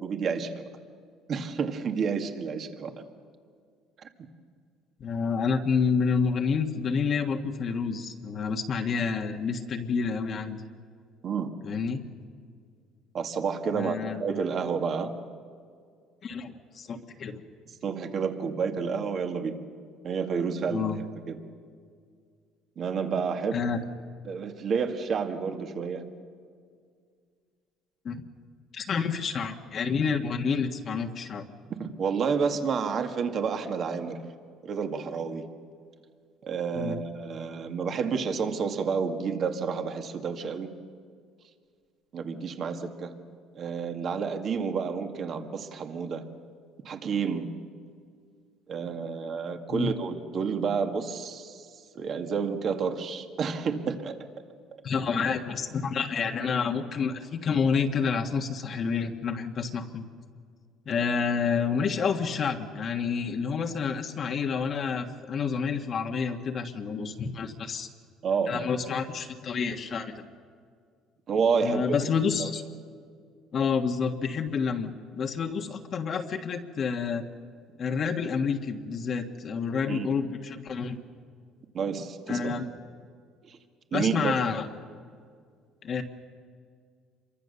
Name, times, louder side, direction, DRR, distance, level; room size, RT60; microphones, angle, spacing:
voice 1, 0.0-0.5 1.3-2.9 4.0-4.1 11.2-11.5 13.1-15.1 17.8-19.6 20.0-21.4 22.8-23.6 24.2-26.0 31.7-34.2 34.6-35.4 36.4-40.7 42.1-43.1 43.5-46.2 46.9-47.5 48.7-51.7 52.0-54.2 68.2-68.7 71.3-71.8 72.1-72.5 79.9-80.1 81.7-82.5 83.5-83.6 83.9-84.4, right 5 dB, 45° right, 6 dB, 2.0 m, -30 dB
voice 2, 5.0-10.6 11.6-12.0 13.7-14.3 16.2-17.4 20.7-21.0 23.5-23.8 28.0-28.2 28.7-31.5 36.7-37.0 49.7-49.9 54.8-60.1 60.8-67.9 68.5-70.2 71.6-72.6 73.5-77.2 77.8-81.0 82.3-82.6 83.9-84.7 85.8-86.0, left 5 dB, 45° left, 4 dB, 1.5 m, -29 dB
27.5 x 23.5 x 6.9 m, 2.1 s
cardioid pair, 120°, 0 cm